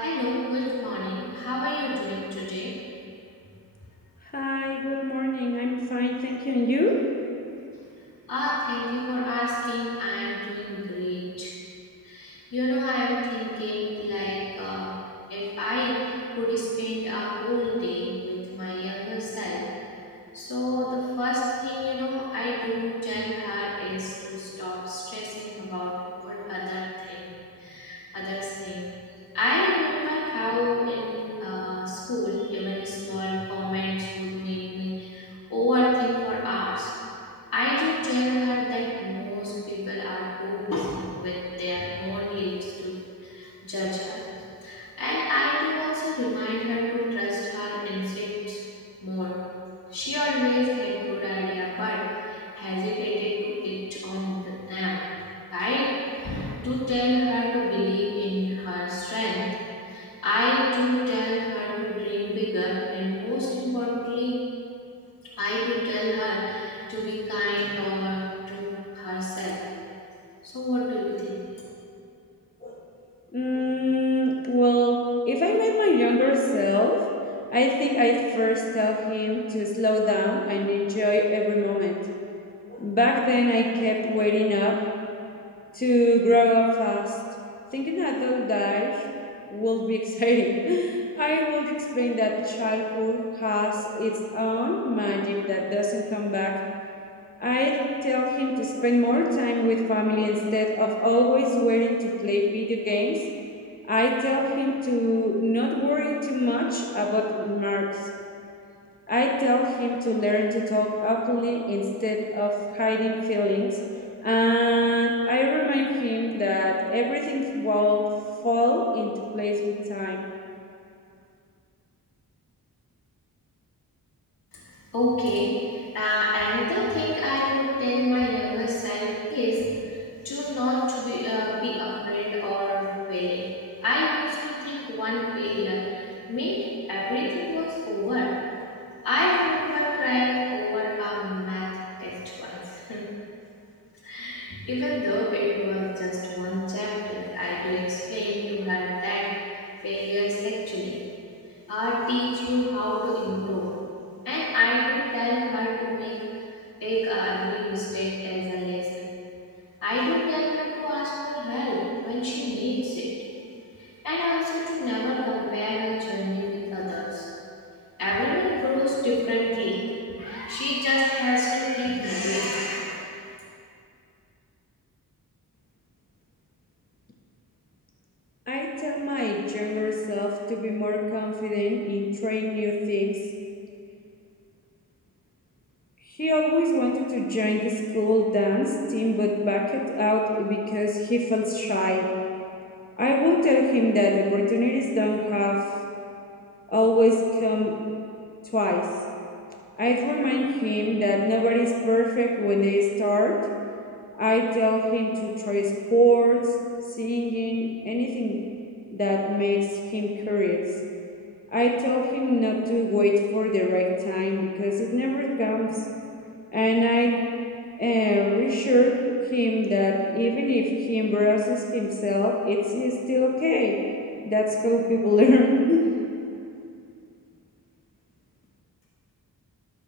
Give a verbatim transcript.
Hello, good morning. How are you doing today? Hi, good morning. I'm fine, thank you. And you? Ah, thank you for asking. I am doing great. You know, I am thinking like uh, if I could spend a whole day with my younger self. So, the first thing you know I do tell her is to stop stressing about what other thing others think. I remember how in uh, school, even small comments would make me overthink for hours. I do tell her that most people are too busy with their own lives to judge her. And I do also remind her to trust her instincts more. She always had good idea but hesitated to act on th- them. I do tell her to believe in her strength. I do tell her to dream bigger, and most importantly, I do tell her to be kind or to herself. So, what do you think? Mm, well, if I met my younger self, I think I'd first tell him to slow down and enjoy every moment. Back then, I kept waiting up to grow up fast, thinking adult life will be exciting. I would explain that childhood has its own magic that doesn't come back. I tell him to spend more time with family instead of always waiting to play video games. I tell him to not worry too much about marks. I tell him to learn to talk openly instead of hiding feelings. And I remind him that everything will fall into place with time. Okay, uh, another thing I would tell my younger self is to not to be, uh, be afraid or failing. I used to think one failure meant everything was over. I remember crying over a math test once. Even though it was just one chapter, I do explain to her that failures actually uh, teach you how to improve. And I do tell her to make take every mistake as a lesson. I do tell her to ask for help when she needs it, and also to never compare her journey with others. Everyone grows differently. She just has to keep moving. I tell my younger self to be more confident in trying new things. He always wanted to join the school dance team but backed out because he felt shy. I will tell him that opportunities don't have always come twice. I remind him that nobody is perfect when they start. I tell him to try sports, singing, anything that makes him curious. I tell him not to wait for the right time because it never comes. And I uh, reassured him that even if he embarrasses himself, it's still okay. That's how people learn.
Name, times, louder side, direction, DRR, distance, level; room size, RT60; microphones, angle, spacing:
voice 1, 0.0-2.7 8.3-11.5 12.0-14.9 15.3-19.6 20.3-25.9 26.2-27.3 27.6-28.9 29.3-36.9 37.5-42.9 43.2-44.2 44.6-48.6 49.0-49.4 49.9-55.0 55.5-59.5 59.8-64.3 65.4-69.6 70.4-71.4 124.9-133.5 133.8-136.6 136.9-138.3 139.0-141.7 142.0-143.0 144.0-151.0 151.7-153.7 154.3-156.6 156.8-158.9 159.8-163.1 163.8-167.3 168.0-169.8 170.2-173.0, left 1 dB, 65° left, -6 dB, 1.8 m, -28 dB
voice 2, 4.3-7.0 72.6-72.8 73.3-82.0 82.7-84.8 85.7-87.4 87.7-89.0 89.5-96.6 97.4-103.2 103.9-108.1 109.1-118.0 118.4-120.3 178.5-183.1 186.1-192.1 193.0-195.7 196.7-197.7 198.5-198.9 199.8-203.4 204.2-206.5 207.0-208.4 208.9-210.7 211.5-215.8 216.5-217.2 217.8-223.8 224.2-225.9, left 1 dB, 25° left, 0 dB, 1.3 m, -23 dB
12.0 x 4.2 x 6.2 m, 2.5 s
wide cardioid pair, 80°, 38 cm